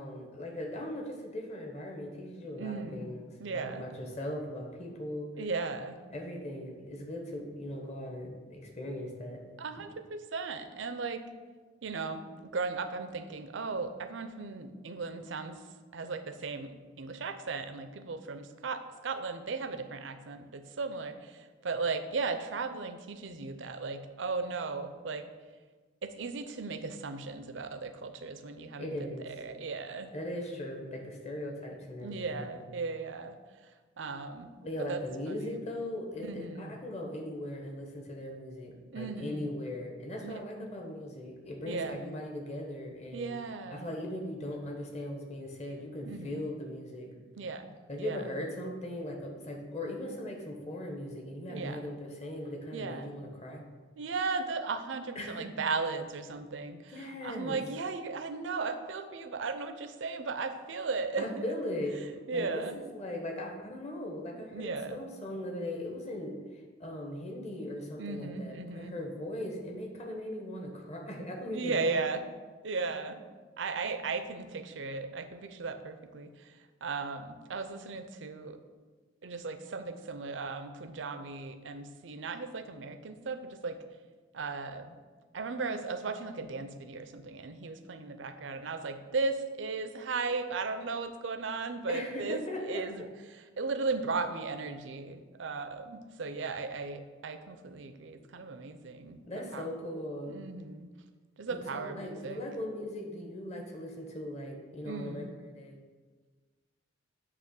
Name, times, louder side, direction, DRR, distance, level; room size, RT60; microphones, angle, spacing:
voice 1, 0.0-3.2 3.5-5.3 6.1-9.4 9.8-9.9 28.8-29.3 30.1-32.6 34.6-43.3 43.7-47.1 47.9-53.7 55.1-55.5 56.9-57.6 61.2-72.0 91.9-92.9 99.3-100.4 101.5-105.8, left 1 dB, 35° left, 1 dB, 1.1 m, -39 dB
voice 2, 2.6-3.1 3.4-3.9 5.4-6.0 9.6-11.2 11.8-15.6 15.9-25.2 26.0-28.9 29.2-30.1 32.0-33.4 34.0-34.5 34.8-35.0 35.3-35.6 36.2-36.7 38.9-39.5 40.2-40.4 41.7-42.1 43.1-43.9 46.0-46.5 47.4-48.2 51.5-51.9 52.7-53.1 54.0-61.4 62.3-62.8 64.3-65.0 68.0-68.9 71.5-72.2 72.6-73.2 73.6-76.3 76.8-78.6 79.2-83.8 84.3-84.9 85.3-93.0 93.6-99.2 99.5-99.7 100.3-100.9 101.4-102.4 104.9-105.3, right 4 dB, 70° right, 9 dB, 0.6 m, -36 dB
8.7 x 3.0 x 6.4 m, 1.4 s
head